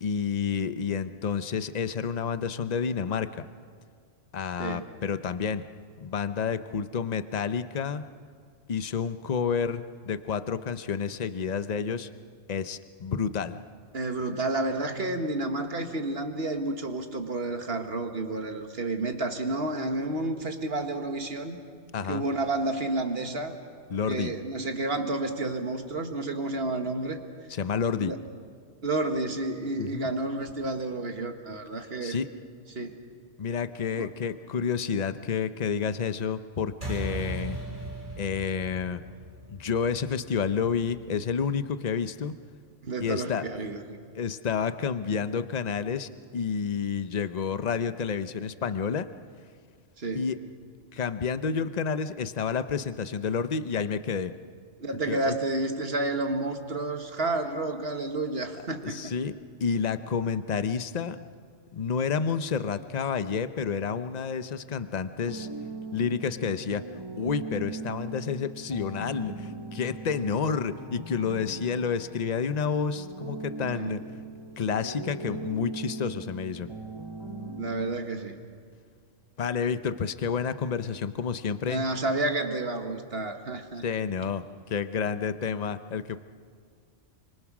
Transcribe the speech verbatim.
Y, y entonces esa era una banda, son de Dinamarca. Ah, Sí. pero también banda de culto Metallica hizo un cover de cuatro canciones seguidas de ellos. Es brutal. Es brutal. La verdad es que en Dinamarca y Finlandia hay mucho gusto por el hard rock y por el heavy metal. Si no, en un festival de Eurovisión que hubo una Ajá. banda finlandesa Lordi. que no sé qué van todos vestidos de monstruos, no sé cómo se llama el nombre. Se llama Lordi. Lordi, sí, y, y Ujú. ganó el festival de Eurovisión. La verdad es que Sí. sí. Mira, qué, Por- qué curiosidad que, que digas eso, porque eh, yo ese festival lo vi, es el único que he visto, De y todos los que ha está, habido. estaba cambiando canales y llegó Radio Televisión Española Sí. y cambiando yo los canales estaba la presentación de Lordi y ahí me quedé. Ya te Yo, ok, quedaste, viste ahí los monstruos, hard rock, aleluya. sí, y la comentarista no era Montserrat Caballé, pero era una de esas cantantes líricas que decía, uy, pero esta banda es excepcional, qué tenor, y que lo decía, lo describía de una voz como que tan clásica que muy chistoso se me hizo. La verdad que sí. Vale, Víctor, pues qué buena conversación como siempre. Bueno, sabía que te iba a gustar. Sí, no, qué grande tema el que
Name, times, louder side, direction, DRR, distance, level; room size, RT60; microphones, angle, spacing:
voice 1, 0.0-3.5 4.3-5.6 6.0-8.0 8.7-12.1 12.5-13.6 21.9-22.2 23.9-24.3 27.6-28.1 29.8-30.1 32.0-32.3 33.4-37.6 38.2-39.0 39.5-42.3 43.0-43.4 44.2-49.1 50.1-50.4 50.9-54.3 55.1-55.3 58.8-59.3 59.6-61.2 61.7-65.5 65.9-66.8 67.2-74.0 74.6-76.7 79.4-81.8 83.8-86.2, left 6 dB, 40° left, 12 dB, 0.8 m, -29 dB
voice 2, 13.9-21.6 22.1-23.6 24.1-27.2 27.9-28.2 28.8-32.2 32.7-33.0 34.0-34.1 42.8-44.0 50.0-50.3 54.8-59.1 73.7-73.9 77.6-78.4 81.7-83.9, right 2 dB, 55° right, 5 dB, 1.8 m, -30 dB
sound 1, 36.8-41.6, right 1 dB, 70° right, 5.9 m, -38 dB
sound 2, 65.3-78.0, right 3 dB, 25° right, 1.5 m, -39 dB
26.5 x 25.5 x 6.1 m, 2.1 s
omnidirectional pair, 1.3 m